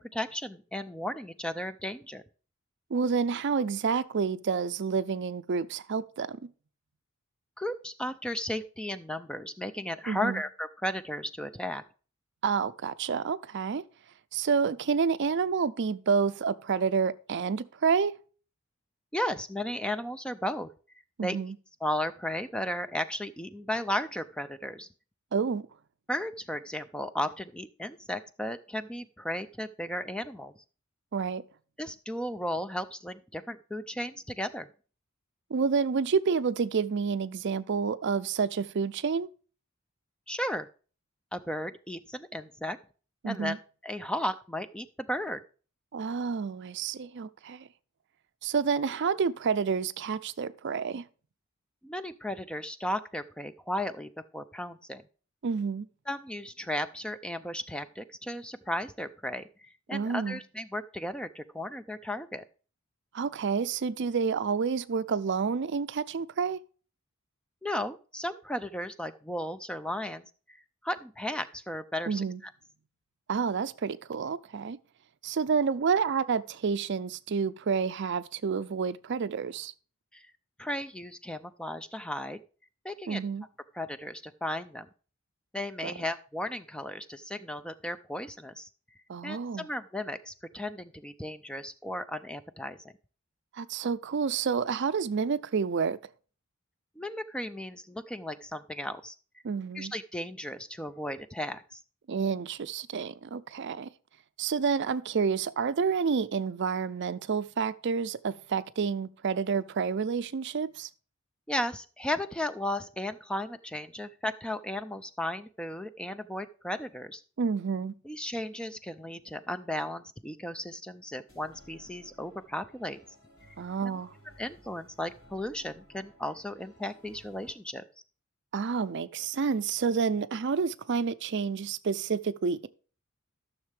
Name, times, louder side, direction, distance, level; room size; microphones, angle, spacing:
voice 1, 0.0-2.2 7.6-11.8 19.1-20.7 21.2-21.4 21.8-24.9 26.1-30.5 31.8-34.7 40.3-40.7 41.3-42.8 43.2-43.6 43.8-45.4 51.8-55.0 56.1-62.4 67.6-72.5 80.1-80.3 80.6-82.4 82.8-83.2 83.7-84.9 85.5-88.7 89.2-92.9 97.0-99.1 99.7-101.8 111.5-117.2 118.0-123.0 123.5-123.6 123.8-124.0 124.4-127.8, left 1 dB, 5° left, 0.3 m, -35 dB
voice 2, 2.9-6.4 10.1-10.4 12.4-13.8 14.3-18.1 21.2-21.6 25.3-25.7 31.1-31.4 35.5-39.3 43.2-43.6 45.9-47.7 48.4-51.0 55.4-55.9 59.9-60.4 63.1-66.6 72.1-72.4 73.3-74.8 75.2-79.7 83.1-83.4 85.8-85.9 89.1-89.7 93.5-96.0 99.4-99.9 102.1-103.9 104.4-110.9 117.4-117.9 123.6-124.1 128.5-132.7, right 5 dB, 55° right, 0.4 m, -29 dB
sound 1, 121.3-127.5, equal, 80° left, 5.0 m, -57 dB
13.0 x 6.5 x 3.4 m
head